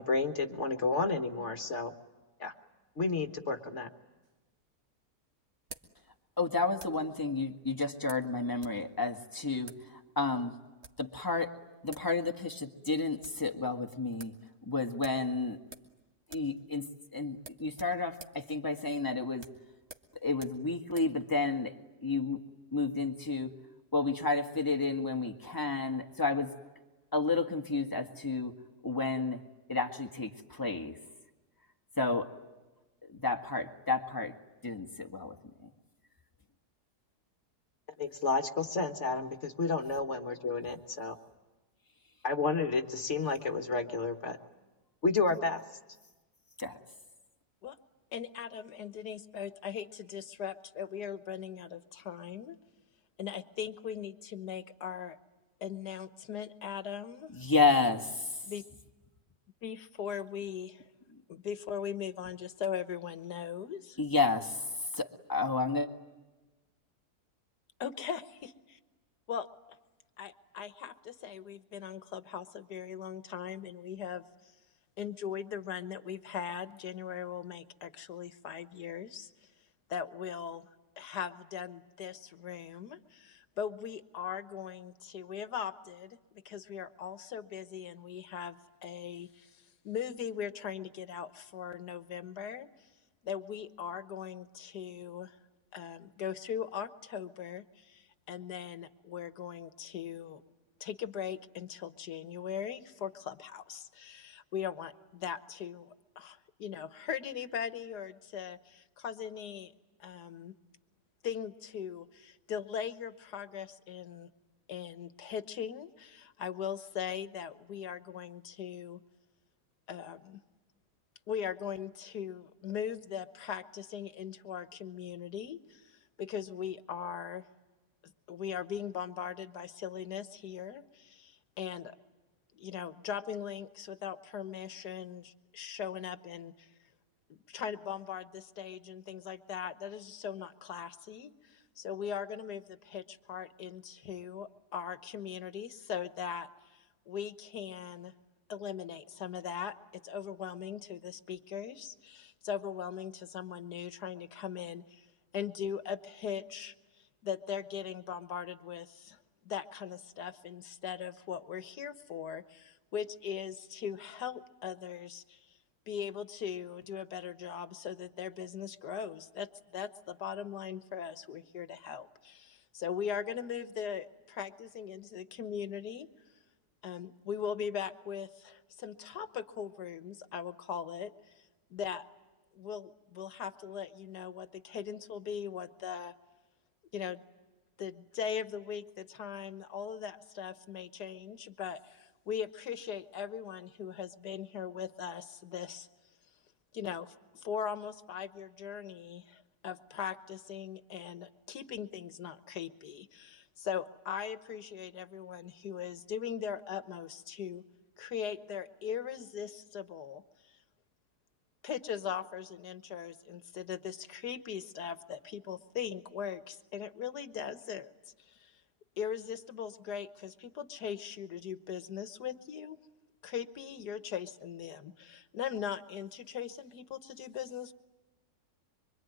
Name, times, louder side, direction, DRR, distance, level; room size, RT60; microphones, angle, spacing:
voice 1, 0.0-1.9 2.4-2.5 3.0-3.9 38.0-41.2 42.2-44.4 45.0-45.6, left 4 dB, 45° left, 8 dB, 1.7 m, -31 dB
sound 1, 4.2-7.2 8.1-8.8 9.1-9.2 9.6-9.9 10.6-11.1 11.6-11.7 11.9-12.1 12.4-12.5 12.9-13.5 13.8-13.9 14.2-14.4 15.0-16.0 16.2-16.6 16.8-17.0 17.4-21.2, right 3 dB, 40° right, 1.9 m, -52 dB
voice 2, 6.4-10.6 11.0-11.5 11.8-14.3 14.7-15.6 16.3-16.8 17.1-19.5 20.2-21.7 22.0-22.4 22.7-23.5 23.9-26.5 27.1-28.5 28.8-29.4 29.7-31.0 32.0-32.3 33.1-34.3 34.6-35.4 46.6-46.8 57.3-58.4 64.0-65.9, left 3 dB, 15° left, 4 dB, 1.6 m, -31 dB
voice 3, 48.1-52.6 53.2-55.2 55.6-57.3 58.4-58.6 59.6-60.8 61.3-64.0 67.8-68.8 69.3-69.5 70.2-74.2 75.0-79.3 79.9-80.7 81.0-92.7 93.2-95.4 95.7-100.4 100.8-109.7 110.0-110.5 111.2-114.3 114.7-119.0 119.9-120.4 121.3-127.4 128.3-131.9 132.5-136.7 137.3-148.1 148.5-155.1 155.3-156.7 157.2-165.4 165.9-176.1 176.8-181.4 181.7-182.0 182.5-186.1 186.9-187.2 187.8-195.9 196.7-207.6 208.0-210.2 211.6-217.9 218.3-218.6 219.0-222.8 223.2-227.7, left 8 dB, 80° left, 12 dB, 1.7 m, -40 dB
25.0 x 25.0 x 9.4 m, 1.1 s
omnidirectional pair, 1.7 m